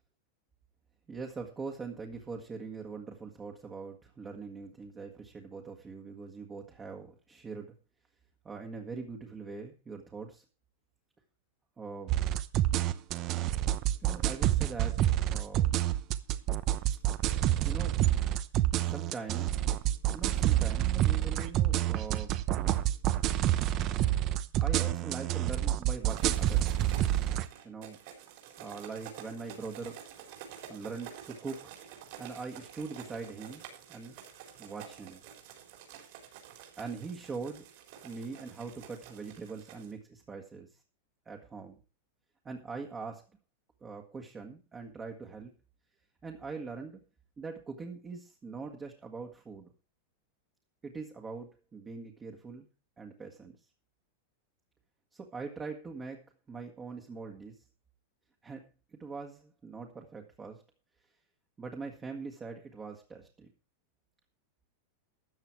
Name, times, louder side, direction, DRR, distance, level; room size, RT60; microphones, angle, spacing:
voice 1, 1.1-7.7 8.4-10.4 11.8-12.2 14.0-15.7 17.6-18.0 18.8-19.6 20.1-22.4 24.6-26.9 27.6-28.0 28.6-30.0 30.7-31.7 32.2-33.6 33.9-34.2 34.6-35.2 36.8-37.6 38.0-40.8 41.2-41.8 42.4-43.2 43.8-45.5 46.2-47.0 47.4-49.7 50.8-52.7 53.0-53.6 55.1-57.6 58.4-58.6 58.9-60.6 61.6-63.5, right 4 dB, 15° right, 2 dB, 1.7 m, -42 dB
sound 1, 12.1-27.5, right 13 dB, 35° right, 0.9 m, -28 dB
sound 2, 26.0-39.9, right 9 dB, 55° right, 4.1 m, -49 dB
14.0 x 8.9 x 4.6 m, 0.33 s
supercardioid pair, 145°, 0 cm